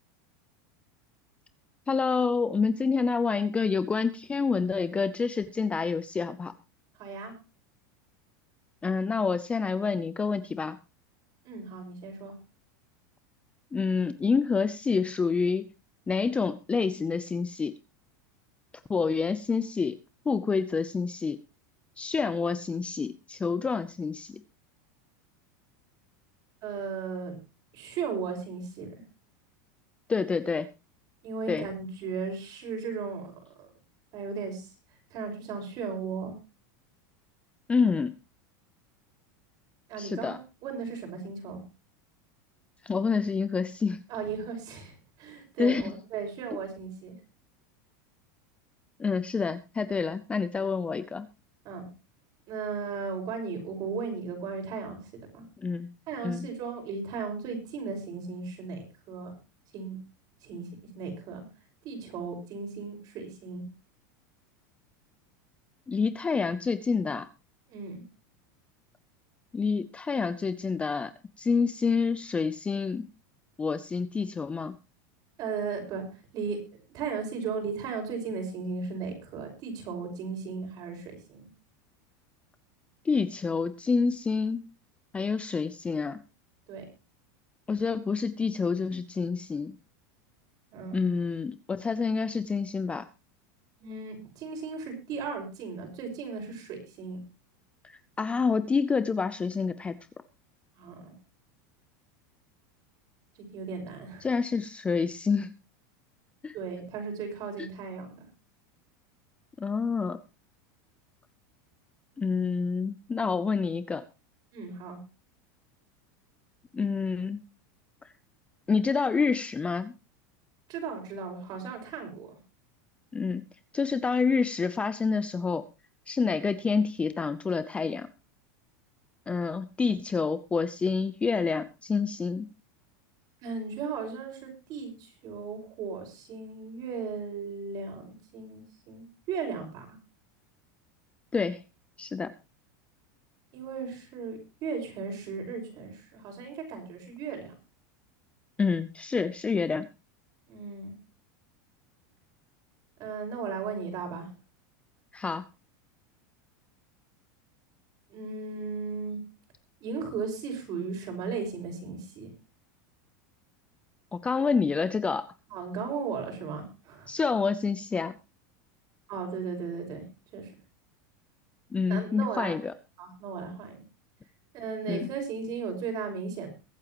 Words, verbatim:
Hello，我们今天来玩一个有关天文的一个知识竞答游戏，好不好？好呀。嗯，那我先来问你一个问题吧。嗯，好，你先说。嗯，银河系属于哪种类型的星系？椭圆星系、不规则星系、漩涡星系、球状星系。呃，漩涡星系，对对对因为对，感觉是这种，呃它有点像看上去像漩涡。嗯，啊，你刚刚是的，问的是什么星球？我问的是银河系。啊，银河系。对，我对，对漩涡星系。嗯，是的，猜对了。那你再问我一个。嗯，那我关你，我我问你一个关于太阳系的吧。嗯太阳系嗯，中离太阳最近的行星是哪颗星？行星哪颗？地球、金星、水星？离太阳最近的。嗯。离太阳最近的金星、水星、火星、地球吗？呃，不，离太阳系中离太阳最近的行星是哪颗？地球、金星还是水星？地球、金星还有水星啊？对。我觉得不是地球就是金星。嗯嗯，我猜测应该是金星吧。嗯，金星是第二近的，最近的是水星。啊，我第一个就把水星给排除了，啊，这题有点难。居然是水星。对，它是最靠近太阳的。嗯嗯，那我问你一个。嗯，好。嗯，你知道日食吗？知道知道，好像看过。嗯，就是当日食发生的时候，是哪个天体挡住了太阳？嗯，地球、火星、月亮、金星。感觉好像是地球、火星、月亮、金星，月亮吧。对，是的。因为是月全食、日全食，好像应该感觉是月亮。嗯，是是月亮。嗯嗯，呃那我来问你一道吧。好，嗯，银河系属于什么类型的星系？我刚问你了这个哦，你刚问我了是吗？漩涡星系啊。哦，对对对对对，确实。那嗯，你那我来，换一个。好，那我来换一个。嗯，哪颗嗯，行星有最大明显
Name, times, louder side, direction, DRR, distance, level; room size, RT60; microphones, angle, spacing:
voice 1, 1.9-6.5 8.8-10.8 13.7-15.7 16.1-17.7 18.9-20.0 20.3-21.4 22.0-24.4 30.1-30.7 31.5-31.7 37.7-38.1 40.0-40.4 42.8-44.0 45.6-45.9 49.0-51.3 55.6-55.9 56.2-56.5 65.9-67.3 69.5-71.1 71.4-73.1 73.6-74.7 83.0-84.7 85.1-86.2 87.7-89.8 90.9-93.0 98.2-100.0 104.2-105.5 106.4-106.6 107.6-107.7 109.6-110.2 112.2-114.0 116.7-117.4 118.7-119.9 123.1-123.4 123.7-125.6 126.1-128.1 129.3-132.5 141.3-141.6 142.0-142.3 148.6-149.9 155.1-155.5 164.1-165.3 167.1-168.2 171.7-172.7 174.9-175.1, left 5 dB, 10° left, 13 dB, 0.5 m, -28 dB
voice 2, 6.9-7.3 11.4-12.3 26.6-27.4 27.7-28.9 31.2-33.3 33.6-33.7 34.1-34.7 35.1-36.3 39.9-41.6 44.1-47.1 51.6-51.9 52.5-55.0 55.3-55.4 56.1-59.3 59.7-60.0 60.4-60.7 61.0-61.4 61.8-63.6 67.7-68.0 75.4-76.6 76.9-81.5 86.7-86.8 90.7-91.0 93.8-97.2 100.7-101.1 103.5-104.3 106.5-108.2 114.5-115.0 120.7-122.4 133.4-140.0 143.5-147.5 150.5-150.9 153.0-154.3 158.1-159.2 159.8-162.3 165.5-167.1 169.1-170.0 170.3-170.5 171.9-172.5 173.0-173.8 174.5-176.5, right 5 dB, 40° right, 5 dB, 5.7 m, -36 dB
22.5 x 8.8 x 3.0 m, 0.30 s
supercardioid pair, 155°, 10 cm